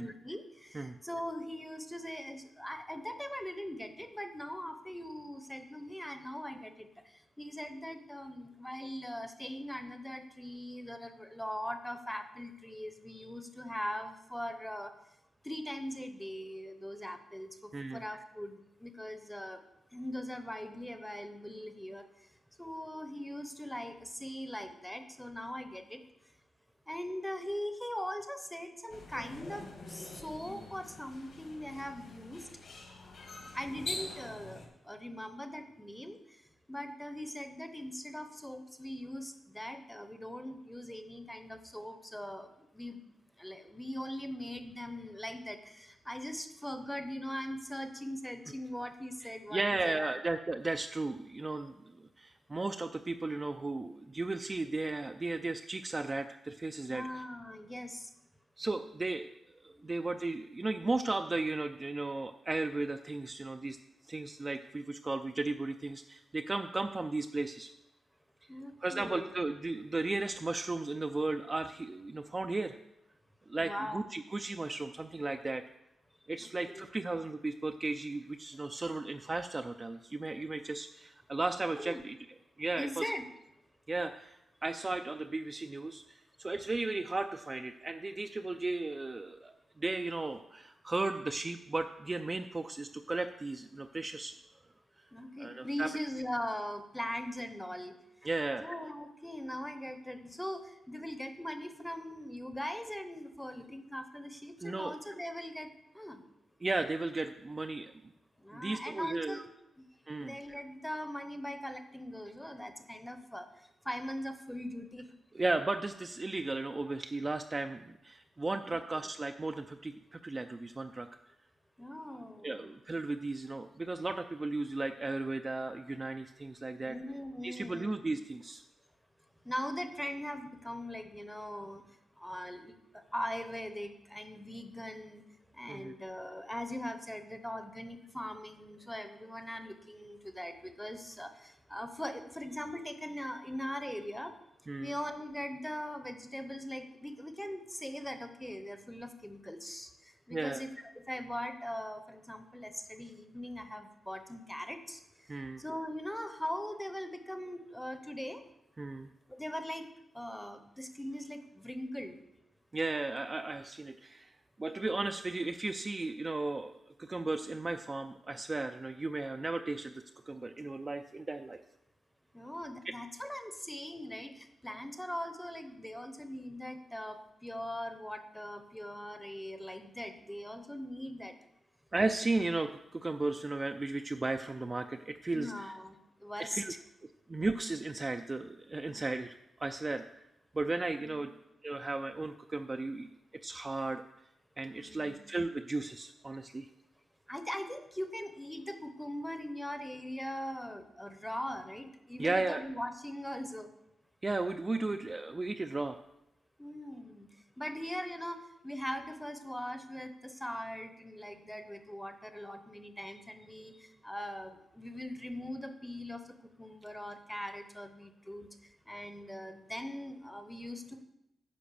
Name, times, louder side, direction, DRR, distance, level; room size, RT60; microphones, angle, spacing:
voice 1, 0.0-14.9 15.4-19.6 19.9-22.3 22.6-26.0 26.9-32.5 33.5-43.0 43.4-50.2 56.9-58.1 59.7-59.9 68.5-69.3 73.6-74.1 76.4-76.5 76.7-76.8 81.8-82.0 82.8-83.3 95.1-98.0 98.6-106.2 108.4-109.4 109.8-109.9 110.2-115.1 118.7-118.8 121.8-122.7 126.8-128.1 129.4-135.2 135.5-144.4 144.8-158.4 159.3-159.9 160.1-162.2 172.3-181.4 185.3-186.6 191.0-191.2 194.7-195.2 197.3-203.7 204.8-205.0 206.6-221.0, equal, 5° left, 9 dB, 0.7 m, -41 dB
sound 1, 28.9-34.7, left 3 dB, 60° left, 1.9 m, -45 dB
voice 2, 49.5-57.2 58.6-59.3 59.6-63.8 64.1-67.7 68.8-72.8 73.5-75.6 76.3-82.2 82.6-83.1 83.9-84.4 84.6-94.4 95.4-95.9 98.2-98.7 104.6-104.9 106.6-107.9 108.5-109.4 110.1-110.4 115.3-121.1 122.4-127.0 127.4-128.6 135.7-135.9 144.7-144.9 150.3-150.6 155.3-155.6 158.8-159.1 162.7-164.3 164.6-169.9 170.3-171.6 181.9-185.7 186.4-186.7 187.3-189.3 189.6-190.1 190.5-191.3 191.6-193.1 193.4-194.0 194.6-196.7 202.2-202.6 204.2-206.0, right 2 dB, 20° right, 6 dB, 0.3 m, -35 dB
10.0 x 5.0 x 6.8 m, 0.87 s
wide cardioid pair, 150°, 0 cm